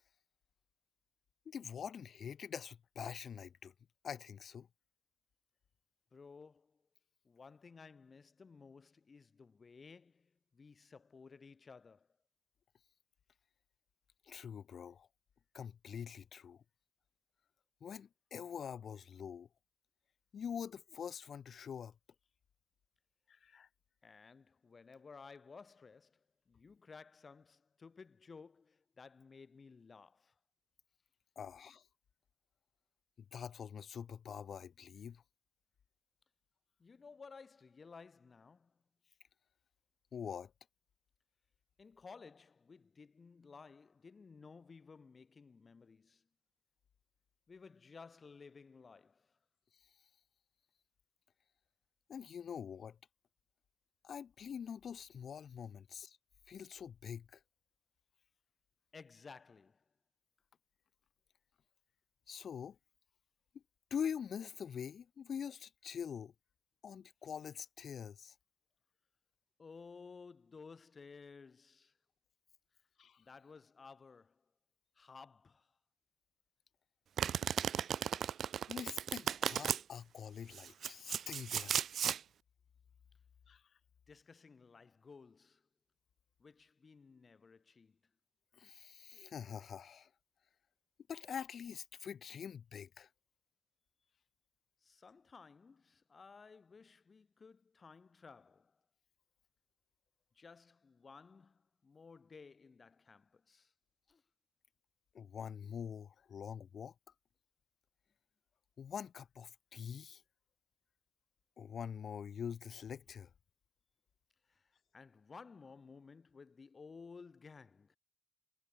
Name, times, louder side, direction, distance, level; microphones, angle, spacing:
voice 1, 1.4-3.7 4.0-4.7 14.3-15.1 15.5-16.6 17.8-19.5 20.3-21.9 23.4-23.7 31.3-31.8 33.3-35.2 40.1-40.5 52.1-53.0 54.0-56.2 56.5-57.4 62.3-62.7 63.9-66.3 66.8-68.3 73.0-73.2 78.7-81.8 83.5-83.6 88.6-90.1 91.1-93.1 105.1-106.9 108.8-110.2 111.6-113.3, left 7 dB, 65° left, 1.5 m, -45 dB
voice 2, 6.1-6.8 7.2-12.1 24.0-30.3 36.8-38.7 41.8-46.3 47.5-49.4 58.9-59.8 69.6-71.9 73.2-74.4 75.0-75.7 84.1-85.6 86.4-88.0 94.8-98.8 100.4-103.7 104.1-104.2 114.5-118.0, left 5 dB, 35° left, 5.1 m, -56 dB
Domestic sounds home sounds, 77.2-79.8 80.5-82.2, right 8 dB, 75° right, 0.4 m, -35 dB
wide cardioid pair, 145°, 0 cm